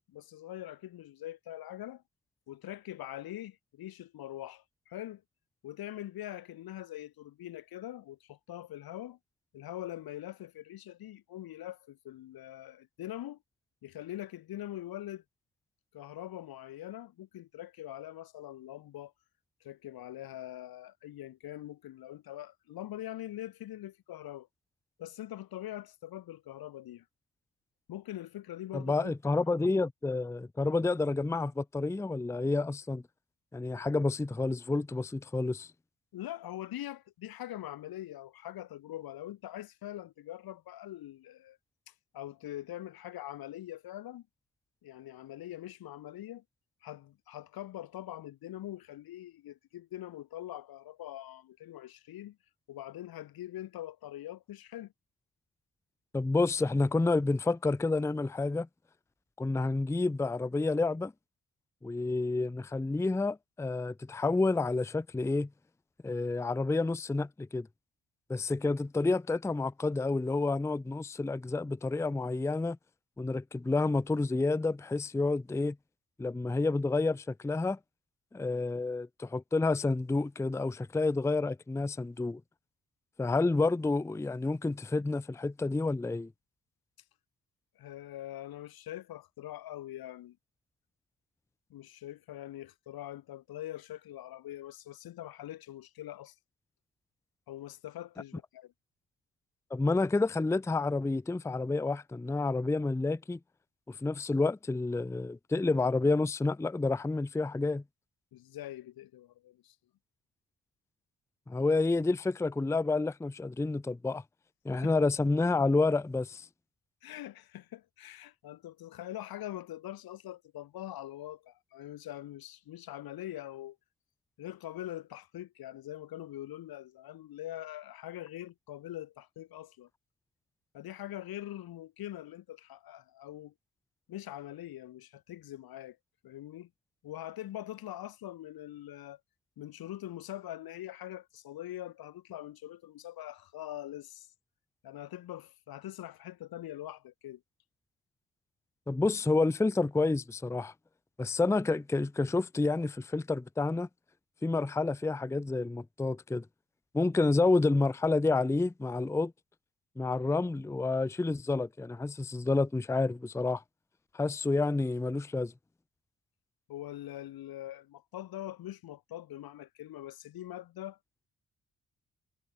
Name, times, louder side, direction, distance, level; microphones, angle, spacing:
voice 1, 0.1-2.0 2.5-5.2 5.6-9.2 9.5-13.4 13.8-15.2 15.9-19.1 19.6-24.5 25.0-27.0 27.9-29.1 36.1-41.6 41.9-44.3 44.8-46.4 46.8-52.4 52.7-54.9 87.8-90.4 91.7-96.3 97.5-98.7 108.3-109.8 114.8-114.9 117.0-123.8 124.4-129.9 130.7-133.5 134.1-136.0 136.2-136.7 137.0-139.2 139.6-144.3 144.8-147.4 166.7-171.0, left 13 dB, 85° left, 2.0 m, -43 dB
voice 2, 28.7-33.0 33.5-35.7 56.1-58.7 59.4-61.1 61.8-65.5 66.0-67.7 68.3-72.8 73.2-75.8 76.2-77.8 78.3-82.4 83.2-86.3 99.7-103.4 103.9-107.8 111.5-114.2 114.6-116.5 148.9-150.7 151.2-153.9 154.4-156.4 156.9-159.3 160.0-163.6 164.1-165.5, left 3 dB, 10° left, 0.5 m, -29 dB
cardioid pair, 60°, 36 cm